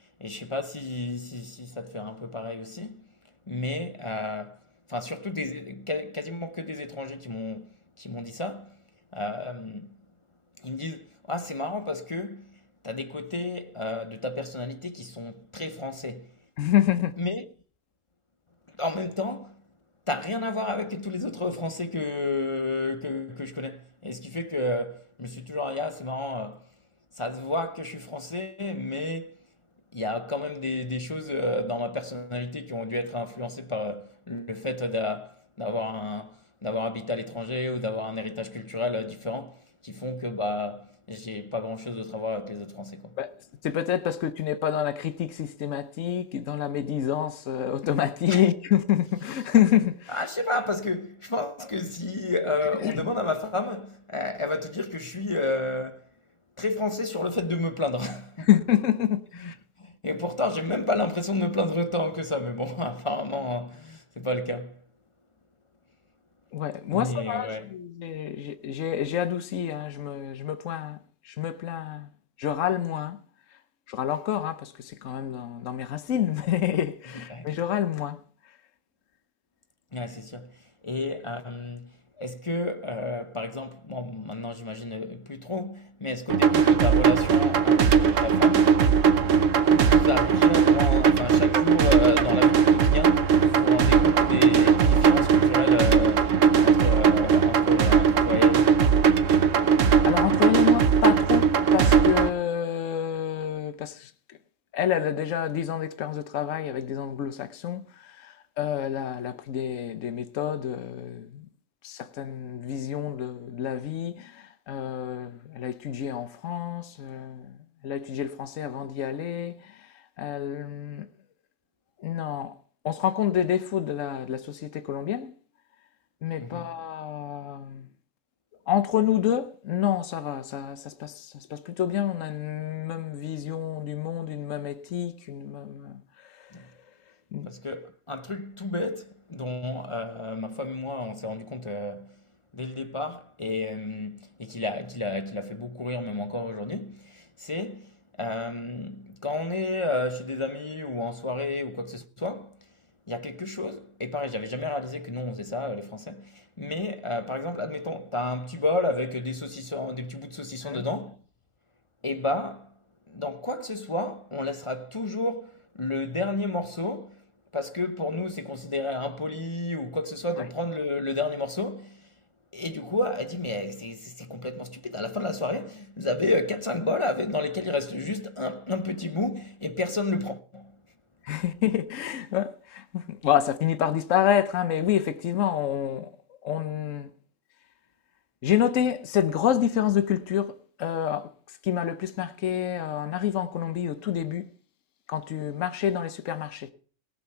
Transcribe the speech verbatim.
Et je sais pas si, si, si ça te fait un peu pareil aussi, mais euh, enfin surtout des, quasiment que des étrangers qui m'ont qui m'ont dit ça. Euh, ils me disent ah c'est marrant parce que tu as des côtés euh, de ta personnalité qui sont très français, mais en même temps t'as rien à voir avec tous les autres Français que, que, que je connais. Et ce qui fait que euh, je me suis toujours dit, ah, c'est marrant, euh, ça se voit que je suis français, mais il y a quand même des, des choses euh, dans ma personnalité qui ont dû être influencées par euh, le fait d'a- d'avoir un, d'avoir habité à l'étranger ou d'avoir un héritage culturel euh, différent qui font que bah, j'ai pas grand-chose d'autre à voir avec les autres Français, quoi. Bah, c'est peut-être parce que tu n'es pas dans la critique systématique, dans la médisance euh, automatique. Ah, je sais pas, parce que je pense que si euh, on demande à ma femme, euh, elle va te dire que je suis euh, très français sur le fait de me plaindre. Et pourtant, j'ai même pas l'impression de me plaindre tant que ça, mais bon, apparemment, hein, c'est pas le cas. Ouais, moi ça Mais va, ouais. j'ai j'ai- j'ai- j'ai adouci, hein, je me, je me plains, je me plains, je râle moins. Je râle encore, hein, parce que c'est quand même dans, dans mes racines, mais, mais je râle moins. Ouais, c'est sûr. Et euh, est-ce que, euh, par exemple, bon, maintenant j'imagine euh, plus trop, mais est-ce qu'au début de ta relation avec ta femme, vous arriviez à, enfin, chaque jour euh, dans la vie quotidienne, vous vous rendez compte des différences culturelles euh, entre, euh, entre, entre toi et elle? Alors entre elle et moi, pas trop, parce que, parce que elle, elle a déjà dix ans d'expérience de travail avec des anglo-saxons. Euh, elle a, elle a pris des, des méthodes, euh, certaines visions de, de la vie. Euh, elle a étudié en France, euh, elle a étudié le français avant d'y aller. Elle- non, on se rend compte des défauts de la, de la société colombienne, mais Mhm. pas entre nous deux. Non, ça va, ça, ça se passe, ça se passe plutôt bien. On a une même vision du monde, une même éthique, une même. une- Parce que un truc tout bête dont euh, ma femme et moi on s'est rendu compte euh, dès le départ et, euh, et qu'il a, qu'il a, qu'il a fait beaucoup rire même encore aujourd'hui, c'est euh, quand on est euh, chez des amis ou en soirée ou quoi que ce soit, il y a quelque chose, et pareil, j'avais jamais réalisé que nous on faisait ça, euh, les Français, mais euh, par exemple, admettons, tu as un petit bol avec des saucissons, des petits bouts de saucisson Hein. dedans, et bah, dans quoi que ce soit, on laissera toujours le dernier morceau parce que pour nous, c'est considéré impoli ou quoi que ce soit de Ouais. prendre le, le dernier morceau. Et du coup, elle dit, mais c'est c'est- c'est complètement stupide. À la fin de la soirée, vous avez euh, quatre cinq bols avec, dans lesquels il reste juste un, un petit bout et personne ne le prend. Ouais. Bon, ça finit par disparaître, hein, mais oui, effectivement, on, on- j'ai noté cette grosse différence de culture. Euh, ce qui m'a le plus marqué euh, en arrivant en Colombie au tout début, quand tu marchais dans les supermarchés.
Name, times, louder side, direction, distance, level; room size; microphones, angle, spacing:
voice 1, 0.2-3.0 3.5-4.6 4.9-8.8 9.1-9.9 10.6-12.5 12.8-16.3 17.2-17.4 18.7-19.6 20.1-26.7 27.1-29.4 29.9-43.2 48.3-48.4 50.1-56.1 56.6-58.5 59.4-59.5 59.8-64.8 66.9-67.7 77.3-77.5 79.9-80.6 80.8-88.9 89.6-96.3 96.6-98.8 126.4-126.7 136.5-136.7 137.4-142.1 142.5-147.9 148.2-152.6 153.1-161.2 162.0-162.7 163.1-167.2 167.5-172.1 172.5-180.7, left 2 dB, 30° left, 0.7 m, -31 dB
voice 2, 16.6-17.1 43.2-43.3 43.6-50.3 52.8-53.1 58.5-59.6 66.5-71.0 71.2-72.1 72.4-73.2 73.9-78.2 100.0-104.4 104.7-111.5 111.8-117.5 117.8-121.1 122.0-122.5 122.8-125.3 126.2-127.9 128.7-136.7 137.3-137.5 160.6-160.8 181.2-186.1 186.4-187.1 188.4-191.3 191.6-194.5 195.1-196.7, left 10 dB, 70° left, 1.2 m, -28 dB
sound 1, 86.3-102.3, right 6 dB, 70° right, 1.2 m, -19 dB
17.5 x 7.0 x 5.6 m
omnidirectional pair, 1.4 m